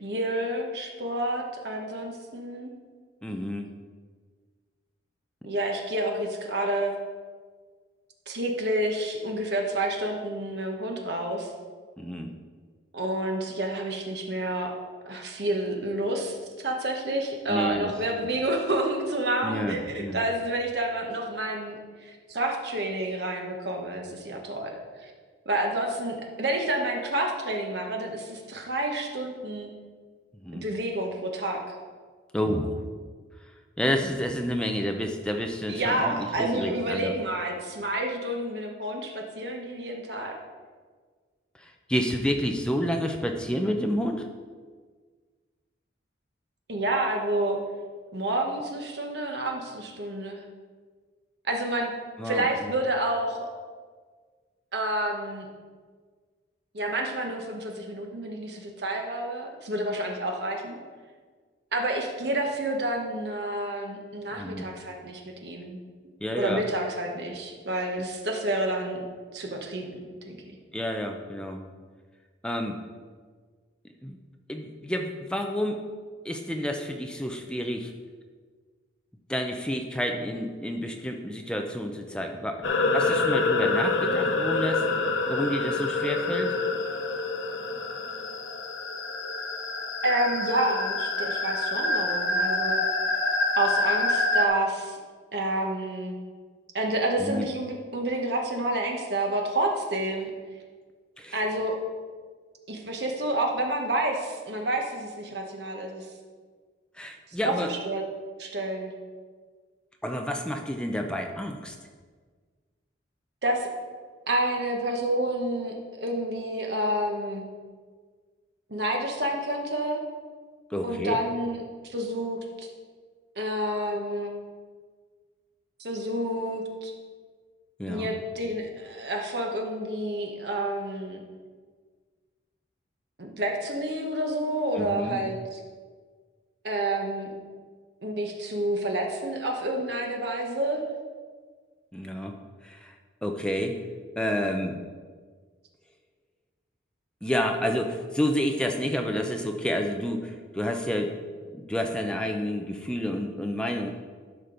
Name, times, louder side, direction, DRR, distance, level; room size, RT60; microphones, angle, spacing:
voice 1, 0.0-2.7 5.4-6.9 8.3-11.5 12.9-14.7 15.0-16.4 16.6-25.1 25.4-29.7 30.6-31.6 35.7-40.4 46.7-47.6 48.1-50.4 51.5-51.9 52.2-53.5 54.7-55.5 56.7-60.8 61.7-65.8 66.4-69.0 69.3-70.0 70.2-70.6 90.0-92.8 93.6-95.0 95.3-96.2 96.7-100.3 101.3-101.7 102.7-106.1 107.4-108.1 108.4-108.9 113.4-113.7 114.3-117.4 118.7-120.0 120.8-121.6 121.8-122.7 123.4-124.3 125.8-126.9 127.9-131.2 133.2-135.6 136.6-137.3 138.0-140.8, right 1 dB, 60° right, 2 dB, 1.2 m, -29 dB
voice 2, 3.2-3.7 12.0-12.3 17.5-17.9 19.4-20.2 30.4-30.6 32.3-32.7 33.8-37.1 41.6-44.2 52.2-52.7 64.3-64.7 66.2-66.6 70.7-71.6 72.4-72.8 74.0-74.2 74.5-75.8 76.2-77.9 79.3-82.6 82.9-84.9 85.3-86.5 97.2-97.5 101.2-101.4 107.0-107.7 110.0-111.7 120.7-121.2 127.8-128.1 134.8-135.2 141.9-142.4 142.6-142.9 143.2-143.8 144.2-144.8 147.2-151.1 151.5-153.9, equal, 5° left, 3 dB, 0.6 m, -29 dB
sound 1, 82.6-94.5, left 2 dB, 90° left, 0.8 m, -26 dB
12.5 x 5.2 x 3.9 m, 1.5 s
head